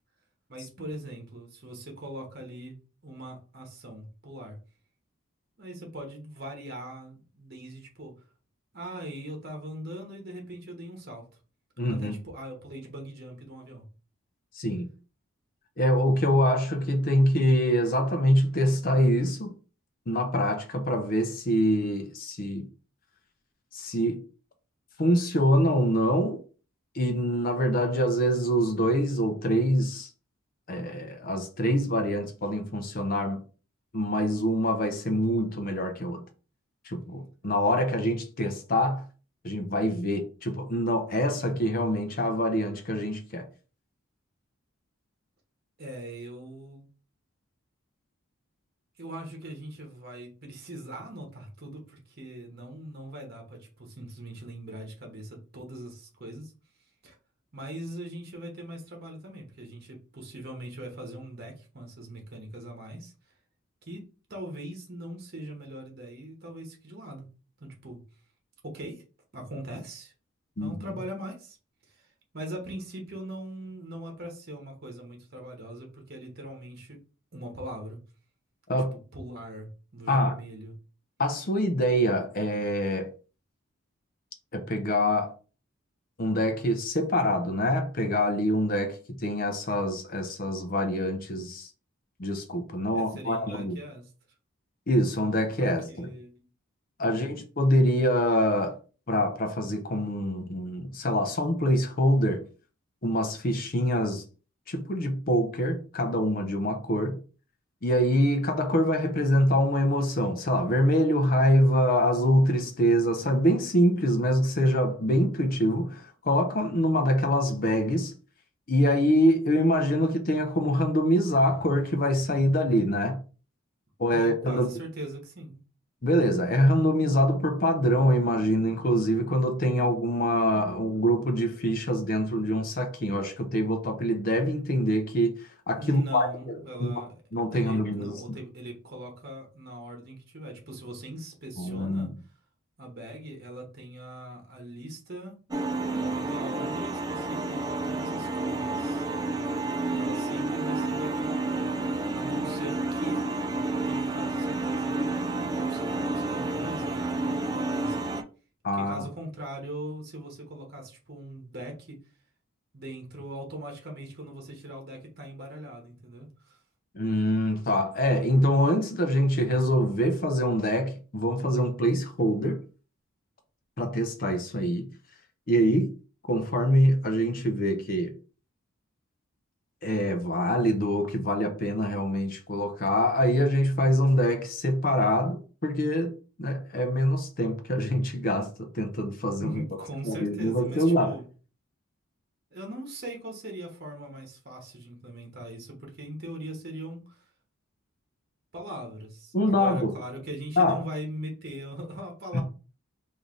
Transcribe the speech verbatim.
Mas, por exemplo, se você coloca ali uma ação pular, aí você pode variar desde tipo, ah, aí eu tava andando e de repente eu dei um salto. Até Uhum, tipo, ah, eu pulei de bungee jump de um avião. sim. É o que eu acho que tem que exatamente testar isso na prática para ver se, se, se funciona ou não. E, na verdade, às vezes os dois ou três, é, as três variantes podem funcionar, mas uma vai ser muito melhor que a outra. Tipo, na hora que a gente testar, a gente vai ver. Tipo, não, essa aqui realmente é a variante que a gente quer. É, eu, eu acho que a gente vai precisar anotar tudo, porque não, não vai dar pra, tipo, simplesmente lembrar de cabeça todas as coisas. Mas a gente vai ter mais trabalho também, porque a gente possivelmente vai fazer um deck com essas mecânicas a mais, que talvez não seja a melhor ideia e talvez fique de lado. Então, tipo, ok, acontece, é um Uhum. trabalho a mais. Mas a princípio não, não é para ser uma coisa muito trabalhosa, porque é literalmente uma palavra. É Ah, tipo pular, ah, vermelho. a sua ideia é, é pegar um deck separado, né? Pegar ali um deck que tem essas, essas variantes. Desculpa, É, não, não seria é um deck um- extra. isso, é um deck extra. Porque. A gente poderia, para para fazer como um, um, sei lá, só um placeholder, umas fichinhas tipo de poker, cada uma de uma cor. E aí cada cor vai representar uma emoção, sei lá, vermelho, raiva, azul, tristeza, sabe? Bem simples, mesmo que seja bem intuitivo. Coloca numa daquelas bags e aí eu imagino que tenha como randomizar a cor que vai sair dali, né? Ou é, Tenho quase certeza que sim. beleza, é randomizado por padrão, eu imagino, inclusive quando tem alguma um grupo de fichas dentro de um saquinho. Eu acho que o tabletop ele deve entender que aquilo lá Não, não, ela, não tem ele não, o randomização. te- ele coloca na ordem que tiver. Tipo, se você inspeciona Hum. a bag, ela tem a, a lista, ela tem a ordem específica para todas as cores. E ela sempre vai seguir aquela ordem. A não ser que, eu tenho quase certeza que ela não consiga você randomizar essa cor. Porque caso Ah, contrário, se você colocasse tipo um deck dentro, automaticamente quando você tirar o deck tá embaralhado, entendeu? hum, tá. É, então antes da gente resolver fazer um deck, vamos fazer um placeholder para testar isso aí. E aí, conforme a gente vê que é válido ou que vale a pena realmente colocar, aí a gente faz um deck separado, porque, né, é menos tempo que a gente gasta tentando fazer um negócio Com que talvez não certeza, vai ter mas usar. tipo, eu não sei qual seria a forma mais fácil de implementar isso, porque em teoria seriam palavras. Um Agora, dado. claro que a gente não Ah, vai meter a palavra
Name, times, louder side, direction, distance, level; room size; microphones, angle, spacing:
voice 1, 0.5-2.8 3.0-4.6 5.6-8.1 8.7-11.2 11.9-13.8 45.8-46.9 49.0-56.5 57.0-57.1 57.5-63.1 63.8-67.3 67.6-68.0 68.6-69.0 69.3-70.1 70.6-71.6 71.9-72.1 72.3-77.0 77.3-78.0 79.1-80.7 92.9-94.1 95.6-96.4 97.0-97.4 124.1-125.6 135.7-137.2 137.5-142.1 142.8-145.4 145.9-149.1 149.9-151.7 152.1-153.2 153.7-158.1 158.7-162.0 162.7-166.6 189.4-191.3 192.5-197.3 198.5-202.4, right 1 dB, 45° right, 1.0 m, -41 dB
voice 2, 11.8-12.2 14.6-14.9 15.8-19.5 20.1-22.7 23.7-24.2 25.0-26.4 27.0-30.1 30.7-33.4 33.9-36.2 36.9-39.0 39.4-43.5 70.6-70.7 78.7-78.9 80.1-80.3 81.2-83.1 84.5-85.3 86.2-91.7 92.2-93.8 94.9-96.1 97.0-98.7 99.1-102.4 103.0-104.2 104.7-107.2 107.8-118.1 118.7-123.2 124.0-124.7 126.0-135.3 135.7-137.0 137.3-138.2 141.6-142.1 158.6-159.0 166.9-172.6 173.8-174.9 175.5-175.9 176.3-178.1 179.8-186.1 186.4-189.6 190.0-191.1 199.3-199.9 200.6-200.8 202.3-202.4, equal, 40° left, 0.6 m, -25 dB
sound 1, 145.5-158.2, right 2 dB, 20° right, 0.3 m, -30 dB
3.1 x 2.6 x 3.8 m
head